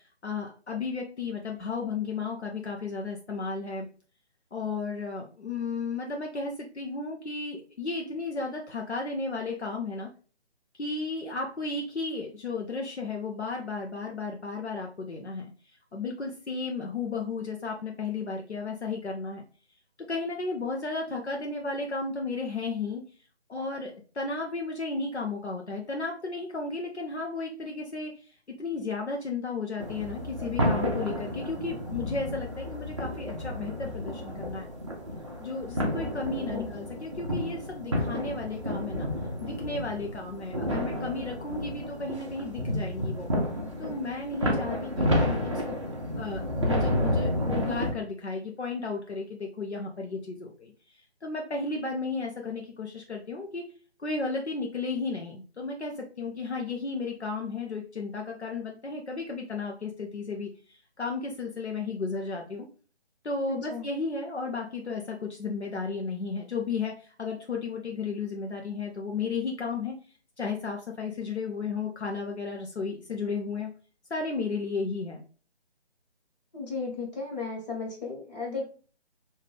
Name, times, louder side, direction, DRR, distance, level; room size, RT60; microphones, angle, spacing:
voice 1, 0.2-3.9 4.5-10.1 10.8-15.4 15.9-19.4 20.1-23.0 23.5-28.1 28.6-34.7 35.4-39.1 39.4-43.3 43.8-45.8 46.2-50.7 51.2-53.6 54.0-62.7 63.2-70.0 70.4-73.7 74.1-75.2, left 4 dB, 75° left, 0 dB, 0.8 m, -34 dB
sound 1, 29.8-47.9, left 1 dB, 25° right, 0.6 m, -31 dB
voice 2, 63.5-63.9 76.5-78.7, left 4 dB, 40° left, -2 dB, 1.6 m, -35 dB
3.6 x 2.7 x 3.4 m, 0.39 s
figure-of-eight pair, 150°, 33 cm